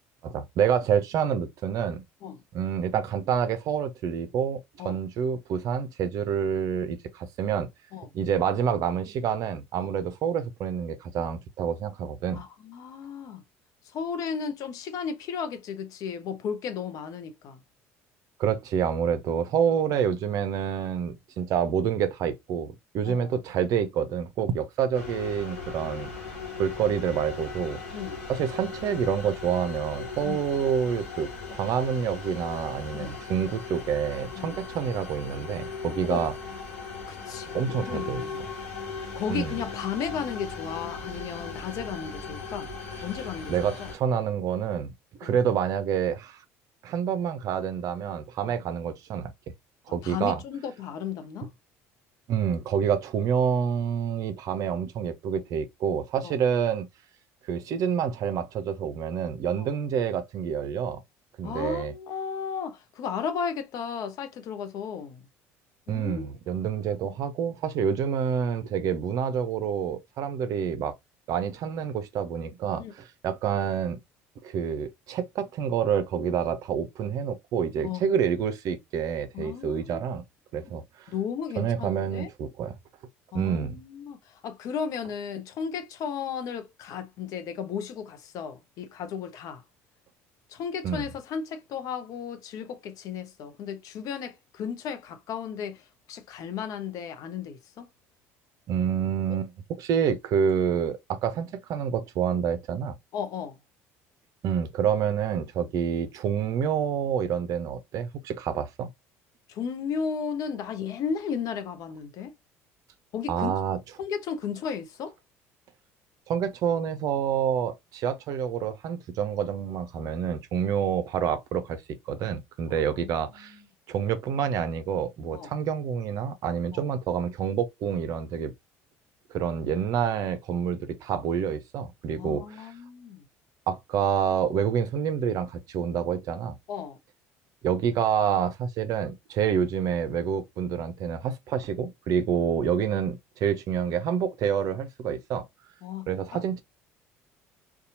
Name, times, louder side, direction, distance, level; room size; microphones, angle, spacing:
voice 1, 0.2-2.0 2.5-7.7 8.1-12.4 18.4-26.1 26.6-27.8 28.3-36.3 37.5-38.2 39.3-39.5 43.0-43.1 43.5-44.9 45.2-46.4 46.8-49.3 49.9-50.4 52.3-56.9 57.5-61.0 61.4-61.9 65.9-70.9 71.3-74.0 74.4-80.2 80.5-80.8 81.6-82.7 83.3-83.8 90.8-91.1 98.7-99.5 99.8-102.9 104.4-108.9 113.3-113.8 116.3-123.6 123.9-128.5 129.3-132.7 133.7-136.6 137.6-145.5 146.1-146.6, right 8 dB, 55° right, 0.5 m, -28 dB
voice 2, 12.3-13.4 13.9-17.6 23.0-23.3 25.8-26.0 27.9-28.2 30.2-30.4 32.9-33.1 34.3-34.6 36.1-36.2 37.1-37.6 37.9-38.4 39.1-42.7 43.0-43.5 43.8-43.9 45.2-45.3 48.5-48.6 49.9-51.5 56.2-56.4 59.6-59.8 61.4-65.2 65.9-66.3 67.0-67.1 72.8-72.9 77.8-78.1 79.3-80.0 81.1-82.3 83.3-89.6 90.5-97.9 99.3-99.4 103.1-103.6 109.5-112.3 113.1-113.6 114.0-115.1 123.0-123.1 123.4-123.6 125.3-125.5 126.7-126.8 132.2-133.3 136.7-137.0 145.8-146.4, left 7 dB, 60° left, 0.6 m, -34 dB
sound 1, 24.9-44.0, left 4 dB, 90° left, 1.0 m, -38 dB
2.8 x 2.3 x 2.6 m
hypercardioid pair, 65°, 7 cm